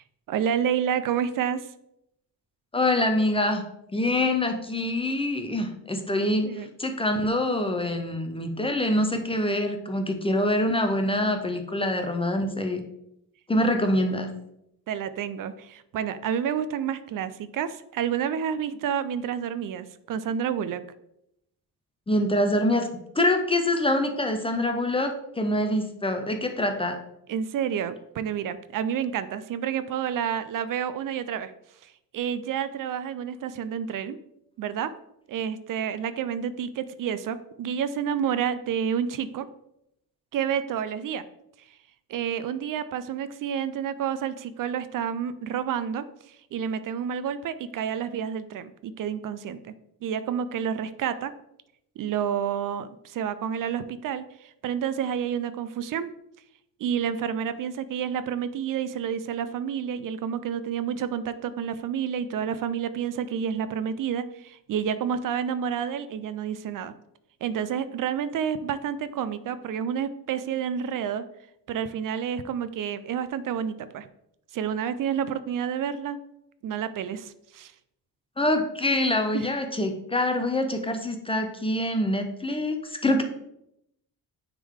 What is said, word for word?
Hola Leila, ¿cómo estás? Hola amiga, bien, aquí estoy Mm, checando en mi tele, no sé qué ver, como que quiero ver una buena película de romance. ¿Qué me recomiendas? Te la tengo. Bueno, a mí me gustan más clásicas. ¿Alguna vez has visto Mientras dormías con Sandra Bullock? Mientras dormías, creo que esa es la única de Sandra Bullock que no he visto. ¿De qué trata? En serio, bueno, mira, a mí me encanta. Siempre que puedo la, la veo una y otra vez. Ella trabaja en una estación de tren, ¿verdad? Este, la que vende tickets y eso. Y ella se enamora de un chico que ve todos los días. Eh, un día pasa un accidente, una cosa, el chico lo están robando y le meten un mal golpe y cae a las vías del tren y queda inconsciente. Y ella como que lo rescata, lo, se va con él al hospital, pero entonces ahí hay una confusión. Y la enfermera piensa que ella es la prometida y se lo dice a la familia y él como que no tenía mucho contacto con la familia y toda la familia piensa que ella es la prometida y ella como estaba enamorada de él, ella no dice nada. Entonces realmente es bastante cómica porque es una especie de enredo, pero al final es como que es bastante bonita pues. Si alguna vez tienes la oportunidad de verla, no la peles. Ok, la voy a checar, voy a checar si está aquí en Netflix. Creo que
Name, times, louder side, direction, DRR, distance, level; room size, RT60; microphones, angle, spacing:
voice 1, 0.0-1.7 6.4-6.7 14.9-20.8 27.3-31.5 31.8-34.2 34.6-34.9 35.3-39.5 40.3-41.2 42.1-49.6 50.0-51.3 52.0-56.1 56.8-66.9 67.4-71.2 71.7-74.1 74.5-76.2 76.6-77.7 79.3-79.5, right 8 dB, 60° right, 13 dB, 0.5 m, -29 dB
voice 2, 2.7-3.6 3.9-12.8 13.5-14.3 22.1-22.9 23.2-27.0 78.4-83.2, left 1 dB, 15° left, 6 dB, 0.4 m, -25 dB
9.4 x 3.7 x 3.5 m, 0.79 s
cardioid pair, 170°, 37 cm